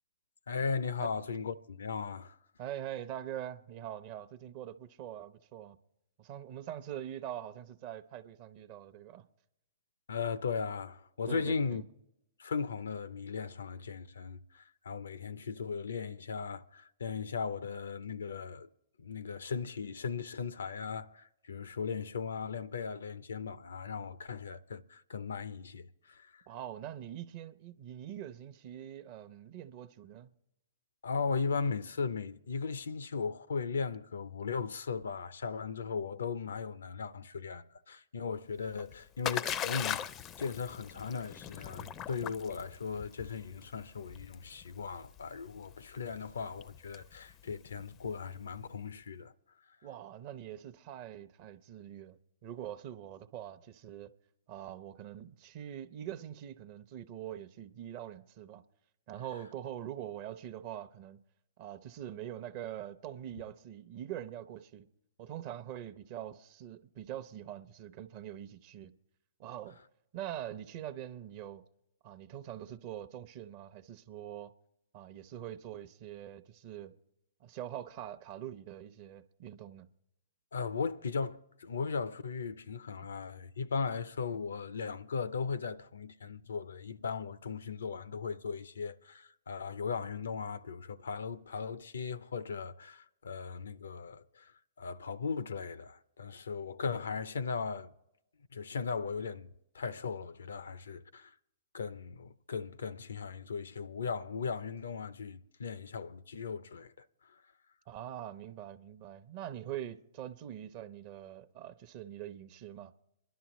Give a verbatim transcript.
哎，你好，最近过得怎么样啊？嗨嗨，大哥，你好，你好，最近过得不错啊，不错。我上我们上次遇到好像是在派对上遇到的，对吧？呃，对啊，我最近对对对，疯狂的迷恋上了健身，然后每天去做练一下，练一下我的那个那个身体身身材啊，比如说练胸啊、练背啊、练肩膀啊，让我看起来更更 man 一些。哇哦，那你一天一你一个星期嗯练多久呢？然后我一般每次每一个星期我会练个五六次吧，下班之后我都蛮有能量去练的，因为我觉得，因为我已经健身很长一段时间了，对于我来说，健身已经算是我一种习惯了吧。如果不去练的话，我觉得这一天过得还是蛮空虚的。哇，那你也是太太自律了。如果是我的话，其实啊、我可能去一个星期，可能最多也去一到两次吧。然后过后，如果我要去的话，可能啊、就是没有那个动力要自己一个人要过去。我通常会比较是比较喜欢就是跟朋友一起去。哇哦，那你去那边你有啊、你通常都是做重训吗？还是说啊、也是会做一些就是啊消耗卡卡路里的一些运动呢？呃，我比较我比较注意平衡啊。一般来说，我两个都会在同一天做的。一般我重训做完都会做一些，呃，有氧运动啊，比如说爬楼爬楼梯或者呃那个呃跑步之类的。但是我个人还是现在就现在我有点太瘦了，我觉得还是更更更倾向于做一些无氧无氧运动啊，去练一下我的肌肉之类的。啊，明白明白。那你会专注于在你的呃，就是你的饮食吗？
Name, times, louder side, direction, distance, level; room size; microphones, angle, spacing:
voice 1, 0.5-2.4 10.1-11.8 12.4-18.7 19.0-26.4 31.0-40.1 40.4-49.3 80.5-94.5 94.8-97.9 98.5-99.5 99.7-101.3 101.7-107.0, left 5 dB, 90° left, 0.5 m, -37 dB
voice 2, 2.6-5.8 6.2-9.3 11.3-11.9 26.5-30.3 49.8-54.1 54.5-58.6 59.1-61.2 61.6-64.9 65.2-68.9 69.4-69.8 70.1-71.6 72.0-74.5 74.9-76.9 77.4-79.9 107.9-112.9, right 11 dB, 45° right, 0.7 m, -44 dB
Splash splatter, 38.5-48.4, left 10 dB, 25° left, 0.4 m, -41 dB
27.0 x 11.5 x 3.1 m
hypercardioid pair, 135°, 0 cm